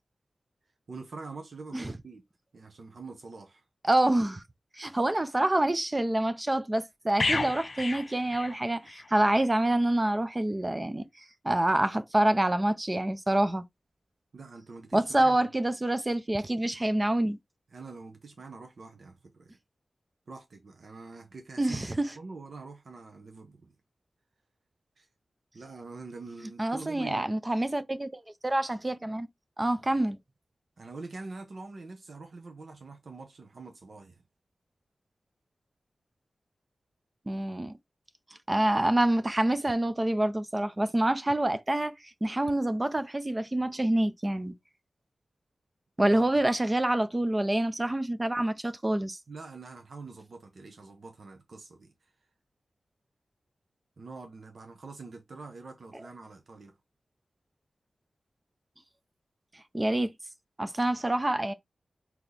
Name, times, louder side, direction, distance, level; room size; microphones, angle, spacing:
voice 1, 0.9-2.2 2.5-3.6 14.3-15.5 17.7-19.5 20.3-21.8 22.2-23.7 25.0-25.1 25.5-27.3 30.8-34.2 46.1-46.3 49.3-52.1 54.0-56.8, right 3 dB, 55° right, 1.0 m, -45 dB
voice 2, 3.8-4.4 4.8-11.0 11.4-13.6 14.9-17.4 21.6-22.0 26.6-29.3 29.6-30.2 37.3-37.7 38.5-41.9 42.2-44.5 46.0-49.2 59.7-60.1 60.6-61.5, right 1 dB, 20° right, 0.5 m, -27 dB
sound 1, 7.2-9.1 9.4-9.6, left 3 dB, 35° left, 0.4 m, -32 dB
4.2 x 2.9 x 3.4 m
wide cardioid pair, 135°, 0 cm